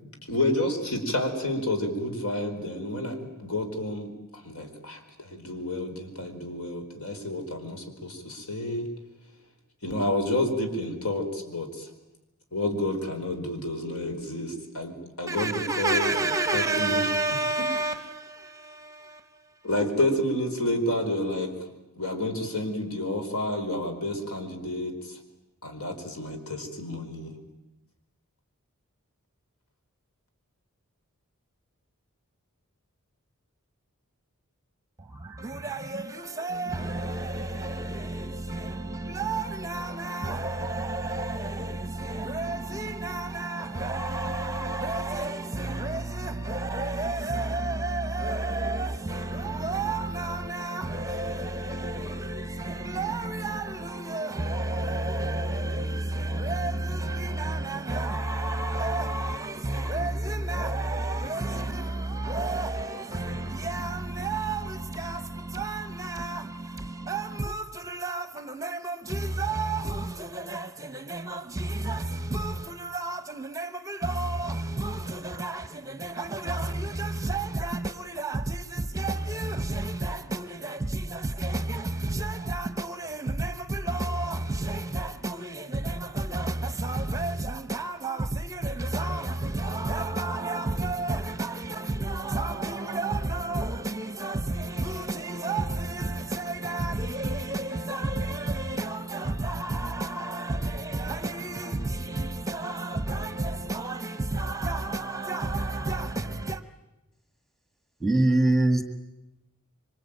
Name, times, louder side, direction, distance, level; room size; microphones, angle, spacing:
voice 1, 0.0-4.1 4.3-8.9 9.8-11.9 12.5-17.1 17.6-17.7 19.6-21.5 22.0-25.2 25.6-27.3, left 1 dB, 75° left, 4.8 m, -30 dB
voice 2, 15.3-19.2 35.1-106.6, right 2 dB, 15° right, 1.0 m, -31 dB
voice 3, 108.0-108.8, right 2 dB, ahead, 2.0 m, -21 dB
26.5 x 25.0 x 9.0 m
head